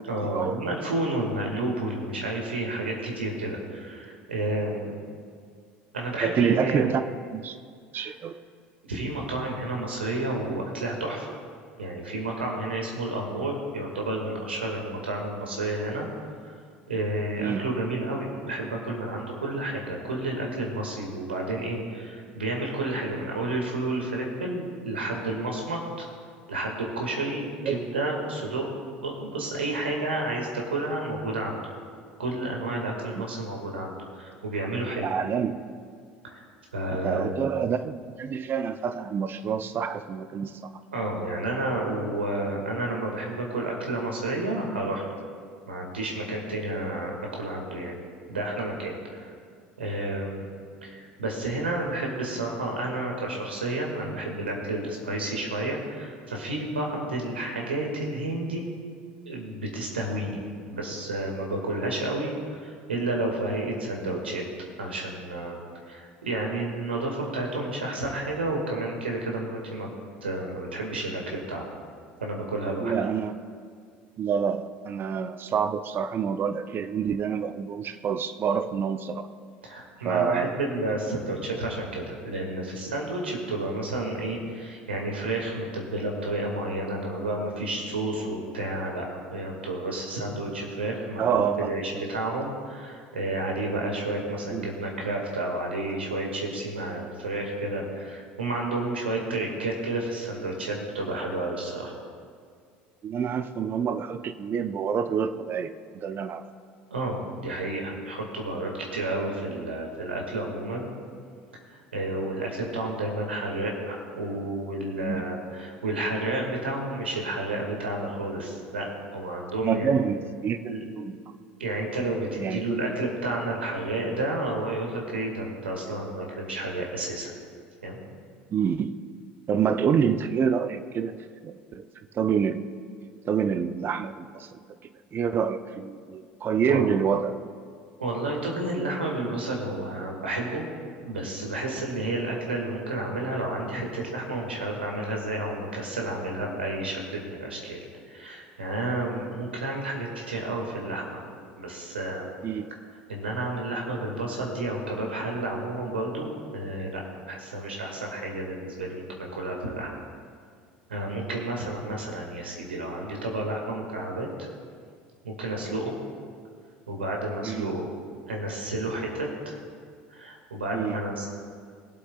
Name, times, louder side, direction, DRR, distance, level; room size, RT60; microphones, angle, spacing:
voice 1, 0.1-4.9 5.9-6.9 7.9-8.1 8.9-11.4 11.8-16.1 16.4-16.6 16.9-26.1 26.5-28.7 29.0-31.6 32.2-35.1 36.2-36.4 36.7-37.3 40.9-45.1 45.7-48.0 48.3-49.3 49.8-50.5 50.8-58.7 59.3-60.4 60.7-64.4 64.8-65.6 65.9-69.9 70.2-71.7 72.2-72.9 79.6-101.9 106.9-110.9 111.9-120.0 120.7-120.8 121.6-127.3 127.8-128.0 136.6-136.9 138.0-140.7 141.0-147.8 148.1-151.3 151.6-152.3 153.1-159.9 160.9-164.5 165.2-165.9 166.9-167.9 168.3-169.6 170.1-171.3, right 2 dB, 90° right, 0 dB, 1.9 m, -31 dB
voice 2, 6.2-7.0 7.3-7.6 7.9-8.4 17.4-17.7 27.6-27.8 33.2-33.3 35.0-35.6 37.0-40.5 72.8-73.3 74.2-79.3 80.0-80.5 91.2-91.7 94.5-94.7 103.0-106.5 115.0-115.3 119.6-120.6 121.0-121.1 122.4-122.6 128.5-128.9 129.5-131.1 131.4-131.8 132.1-132.7 133.2-134.6 135.1-137.4 152.4-152.7 167.4-167.7 170.7-171.0, right 7 dB, 40° right, 11 dB, 0.5 m, -27 dB
23.0 x 8.1 x 2.4 m, 2.1 s
hypercardioid pair, 70°, 6 cm